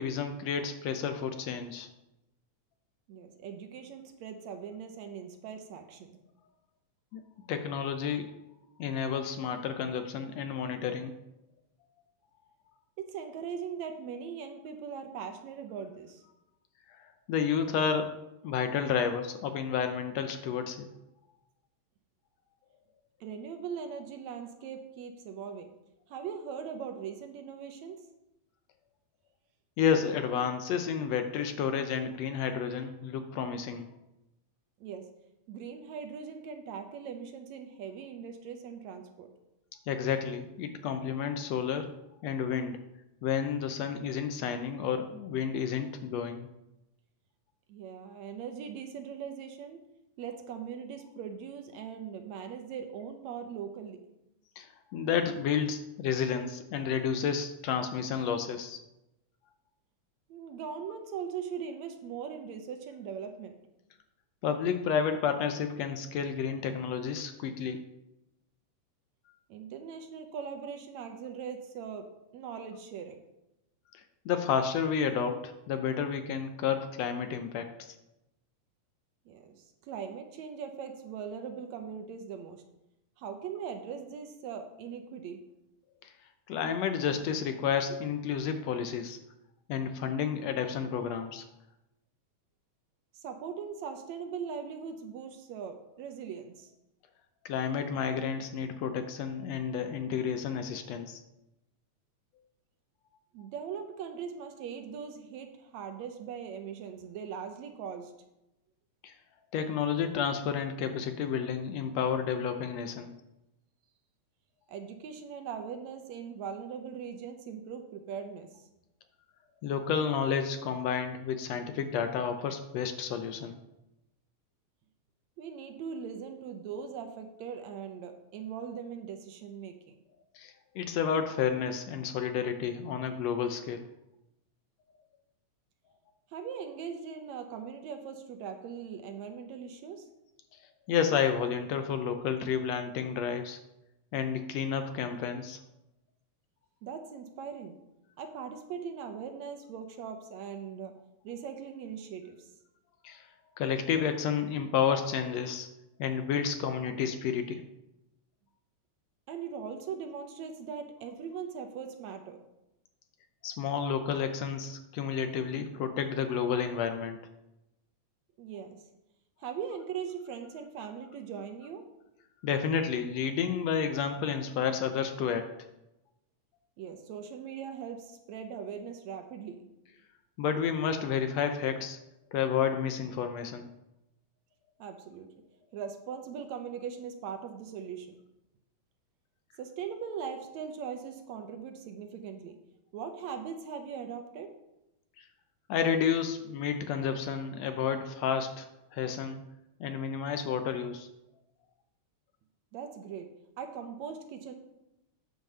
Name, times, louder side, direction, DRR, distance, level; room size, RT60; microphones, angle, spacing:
voice 1, 0.0-1.9 7.1-7.2 7.5-8.3 8.8-11.1 17.0-18.1 18.4-20.9 29.8-33.9 39.9-41.9 42.2-42.8 43.2-46.5 54.6-58.8 64.4-67.8 74.3-78.0 86.5-89.2 89.7-91.4 97.5-101.2 109.0-109.1 109.5-113.1 119.6-123.6 130.3-133.8 140.9-143.6 144.1-145.6 153.0-153.3 153.6-155.7 156.0-157.6 163.4-167.2 172.4-175.5 180.4-182.0 182.3-183.7 195.2-195.3 195.7-199.4 199.8-201.1, left 7 dB, 75° left, 8 dB, 1.8 m, -31 dB
voice 2, 3.1-6.2 13.0-16.2 23.2-25.7 26.1-28.0 34.8-35.1 35.5-39.3 47.7-49.8 50.2-54.0 60.3-63.6 69.5-72.1 72.3-73.2 79.3-82.6 83.2-85.4 93.1-96.7 103.3-108.1 114.7-118.5 125.4-130.0 136.3-140.1 146.8-147.8 148.2-150.9 151.2-152.5 159.3-162.4 168.4-168.8 169.4-171.9 176.8-179.7 184.8-185.3 185.7-188.2 189.6-192.6 192.9-194.5 202.7-203.3 203.6-204.5, right 7 dB, 75° right, 6 dB, 2.1 m, -40 dB
9.0 x 5.2 x 6.6 m, 0.90 s
omnidirectional pair, 3.3 m